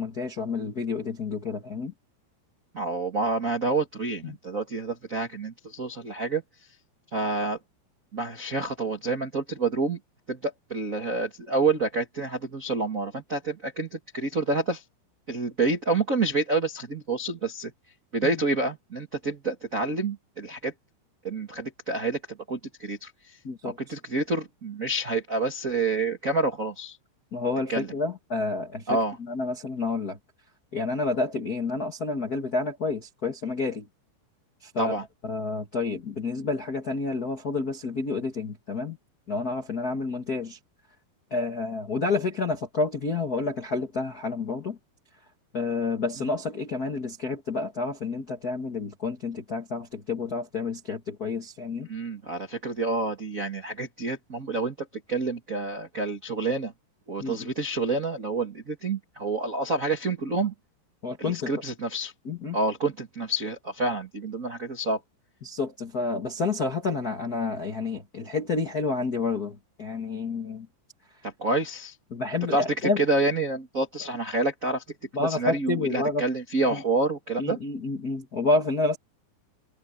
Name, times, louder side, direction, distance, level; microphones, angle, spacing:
voice 1, 0.0-1.9 4.2-4.4 23.4-23.8 27.3-29.0 29.3-30.2 30.7-33.8 34.6-34.9 35.2-39.0 39.3-40.6 41.3-44.8 45.5-51.9 57.2-57.5 61.0-61.5 62.2-62.6 65.4-70.7 72.1-73.0 75.1-76.2 76.7-76.8 77.4-79.0, left 3 dB, 65° left, 0.9 m, -29 dB
voice 2, 2.7-6.4 7.1-7.6 8.1-10.0 10.3-14.8 15.3-17.7 18.1-20.7 21.2-23.1 23.6-27.0 27.7-27.9 28.9-29.2 34.8-35.0 51.9-54.7 55.1-56.7 57.1-60.5 61.2-62.1 62.5-65.0 71.2-71.9 72.5-74.8 75.2-77.6, right 3 dB, 80° right, 0.7 m, -28 dB
omnidirectional pair, 5.0 m